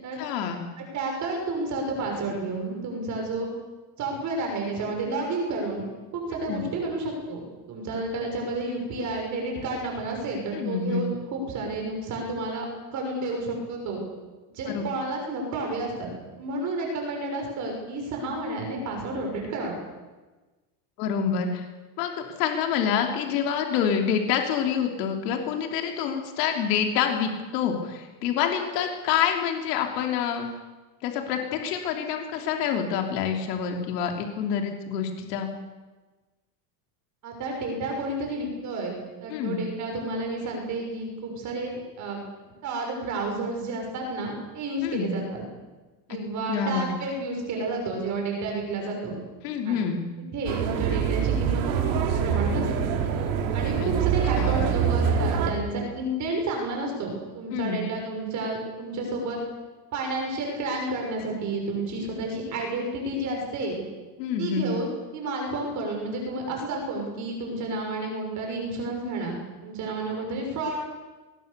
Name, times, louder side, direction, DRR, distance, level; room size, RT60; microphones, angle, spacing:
voice 1, 0.2-0.6 6.5-6.6 10.5-11.1 14.7-14.8 21.0-21.6 22.0-30.6 31.0-35.5 39.3-39.6 44.8-45.1 46.5-46.9 49.4-50.0 53.8-53.9 54.4-54.7 57.5-57.8 64.2-64.7, left 7 dB, 80° left, 3 dB, 3.4 m, -27 dB
voice 2, 0.8-3.5 4.0-5.9 6.1-7.4 7.7-12.7 12.9-14.0 14.5-16.1 16.4-19.7 37.2-38.9 39.2-42.2 42.6-45.4 46.1-49.2 49.6-49.8 50.2-52.9 53.5-59.4 59.9-63.8 64.4-70.8, right 2 dB, 35° right, 1 dB, 6.5 m, -31 dB
sound 1, 50.4-55.5, right 7 dB, 60° right, 3.8 m, -25 dB
24.5 x 21.0 x 6.9 m, 1.2 s
cardioid pair, 155°, 47 cm